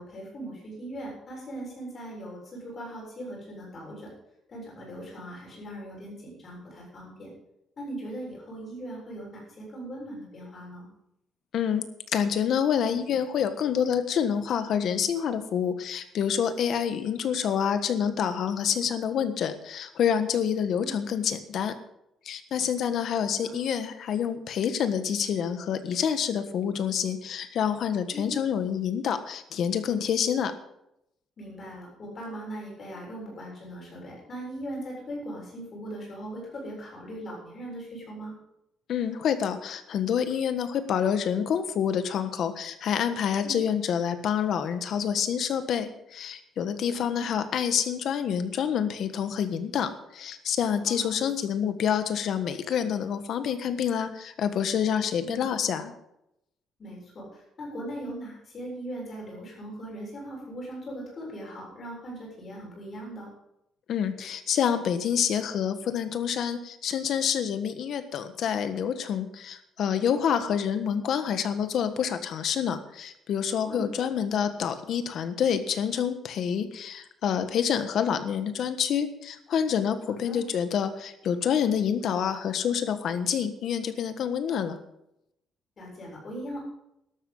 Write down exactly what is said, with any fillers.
陪父母去医院，发现现在有自助挂号机和智能导诊，但整个流程啊还是让人有点紧张，不太方便。那你觉得以后医院会有哪些更温暖的变化呢？嗯，感觉呢，未来医院会有更多的智能化和人性化的服务，比如说 A I 语音助手啊、智能导航和线上的问诊，会让就医的流程更简单。那现在呢，还有些医院还用陪诊的机器人和一站式的服务中心，让患者全程有人引导，体验就更贴心了。明白了，我爸妈那一辈啊用不惯智能设备，那医院在推广新服务的时候会特别考虑老年人的需求吗？嗯，会的。很多医院呢会保留人工服务的窗口，还安排啊志愿者来帮老人操作新设备。有的地方呢还有爱心专员专门陪同和引导。像技术升级的目标就是让每一个人都能够方便看病啦，而不是让谁被落下。没错，那国内有哪些医院在流程和人性化服务上做得特别好，让患者体验很不一样的？嗯，像北京协和、复旦中山、深圳市人民医院等，在流程、呃优化和人文关怀上都做了不少尝试呢。比如说，会有专门的导医团队全程陪，呃陪诊和老年人的专区，患者呢普遍就觉得有专人的引导啊和舒适的环境，医院就变得更温暖了。了解了，我一样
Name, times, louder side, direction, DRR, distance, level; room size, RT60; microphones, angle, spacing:
voice 1, 0.0-4.1 4.5-7.3 7.8-10.9 20.8-21.0 23.3-23.6 28.1-28.3 31.4-38.4 43.4-43.6 47.1-47.2 50.8-51.3 55.2-55.4 56.8-63.3 73.6-73.9 80.1-80.4 85.8-86.6, right 1 dB, 30° left, -2 dB, 7.3 m, -39 dB
voice 2, 11.5-11.8 12.1-21.7 22.2-30.5 38.9-55.9 63.9-84.8, left 8 dB, 55° left, 9 dB, 1.4 m, -27 dB
13.0 x 12.5 x 5.5 m, 0.82 s
cardioid pair, 170°, 0 cm